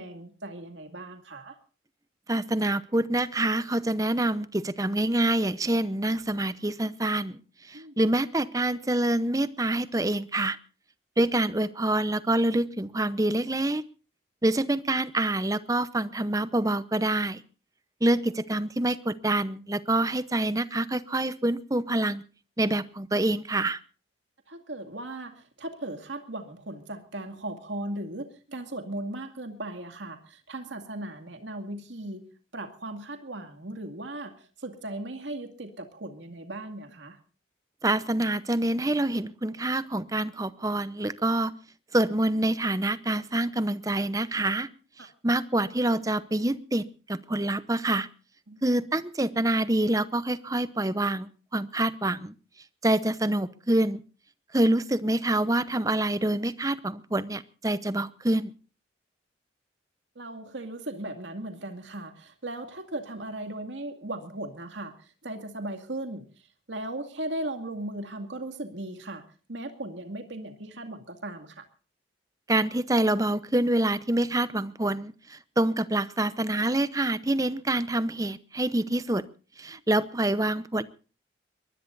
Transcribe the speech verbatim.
ดงใจยังไงบ้างคะศาสนาพุทธนะคะเขาจะแนะนำกิจกรรมง่ายๆอย่างเช่นนั่งสมาธิสั้นอืมๆหรือแม้แต่การเจริญเมตตาให้ตัวเองค่ะด้วยการอวยพรแล้วก็ระลึกถึงความดีเล็กๆหรือจะเป็นการอ่านแล้วก็ฟังธรรมะเบาๆก็ได้เลือกกิจกรรมที่ไม่กดดันแล้วก็ให้ใจนะคะค่อยๆฟื้นฟูพลังในแบบของตัวเองค่ะ ถ้าเกิดว่าถ้าเผลอคาดหวังผลจากการขอพรหรือการสวดมนต์มากเกินไปอะค่ะทางศาสนาแนะนำวิธีปรับความคาดหวังหรือว่าฝึกใจไม่ให้ยึดติดกับผลยังไงบ้างเนี่ยคะศาสนาจะเน้นให้เราเห็นคุณค่าของการขอพรหรือก็สวดมนต์ในฐานะการสร้างกำลังใจนะคะค่ะมากกว่าที่เราจะไปยึดติดกับผลลัพธ์อะค่ะอืมคือตั้งเจตนาดีแล้วก็ค่อยๆปล่อยวางความคาดหวังใจจะสงบขึ้นเคยรู้สึกไหมคะว่าทำอะไรโดยไม่คาดหวังผลเนี่ยใจจะเบาขึ้น เราเคยรู้สึกแบบนั้นเหมือนกันค่ะแล้วถ้าเกิดทำอะไรโดยไม่หวังผลน่ะค่ะใจจะสบายขึ้นแล้วแค่ได้ลองลงมือทำก็รู้สึกดีค่ะแม้ผลยังไม่เป็นอย่างที่คาดหวังก็ตามค่ะการที่ใจเราเบาขึ้นเวลาที่ไม่คาดหวังผลตรงกับหลักศาสนาเลยค่ะที่เน้นการทำเหตุให้ดีที่สุดแล้วปล่อยวางผล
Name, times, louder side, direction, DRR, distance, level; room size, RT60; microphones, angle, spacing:
voice 1, 0.0-1.6 7.7-7.9 24.5-32.3 32.5-37.2 45.0-45.1 48.5-48.6 60.2-69.2 69.5-71.6 79.7-79.8, right 1 dB, 70° right, 6 dB, 2.3 m, -37 dB
voice 2, 2.3-10.6 11.2-13.8 14.4-17.4 18.0-22.2 22.6-23.8 37.8-41.5 41.9-44.7 45.0-48.1 48.6-52.3 52.8-54.0 54.5-58.5 72.5-79.2 79.6-80.8, right 1 dB, 20° right, 15 dB, 0.7 m, -26 dB
23.0 x 20.0 x 2.6 m, 0.36 s
head